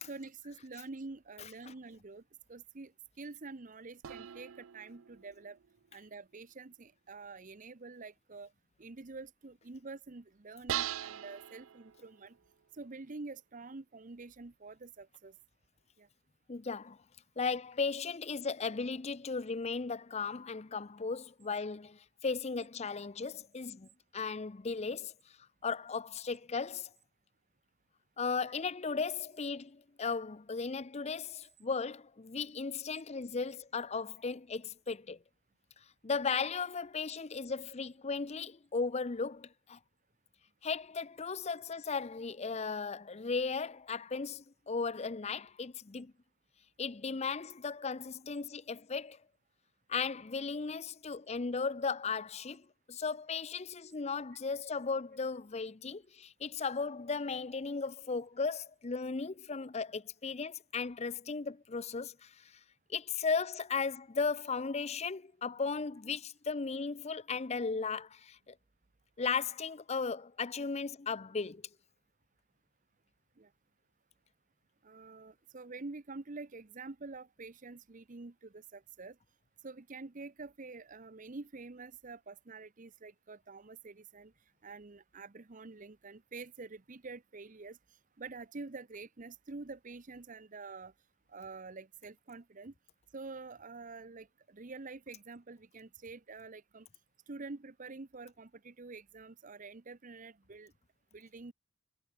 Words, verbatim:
So next is learning, uh, learning and growth. So ski- skills and knowledge can take a time to develop, and uh, patience uh, enable like uh, individuals to invest in learning and uh, self improvement. So building a strong foundation for the success. Yeah. Yeah, like patient is the ability to remain the calm and composed while facing a challenges is and delays or obstacles. Uh, in a today's speed, uh, in a today's world, we instant results are often expected. The value of a patient is a frequently overlooked. Yet the true success are re- uh, rare happens over the night. It's de- it demands the consistency, effort, and willingness to endure the hardship. So patience is not just about the waiting; it's about the maintaining a focus, learning from uh, experience, and trusting the process. It serves as the foundation upon which the meaningful and a la- lasting uh, achievements are built. Yeah. Uh, so when we come to like example of patients leading to the success, so we can take a fa- uh, many famous uh, personalities like uh, Thomas Edison and Abraham Lincoln faced uh, repeated failures but achieved the greatness through the patience and uh, uh, like self confidence. So uh, like real life example we can state uh, like um, student preparing for competitive exams or entrepreneur build, building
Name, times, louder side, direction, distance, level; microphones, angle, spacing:
voice 1, 0.0-2.2 2.5-5.6 5.9-8.5 8.8-12.4 12.7-15.3 16.0-16.1 28.5-28.6 73.4-73.5 74.8-79.2 79.6-84.3 84.6-90.9 91.3-92.7 93.1-96.9 97.3-100.7 101.1-101.5, right 3 dB, 40° right, 0.7 m, -47 dB
sound 1, 4.0-6.1 10.7-12.5, right 11 dB, 70° right, 0.4 m, -41 dB
voice 2, 16.5-17.0 17.4-25.1 25.6-26.9 28.2-35.2 36.0-39.8 40.6-46.1 46.8-49.2 49.9-52.6 52.9-62.3 62.9-68.5 69.2-71.6, left 4 dB, 30° left, 0.6 m, -36 dB
head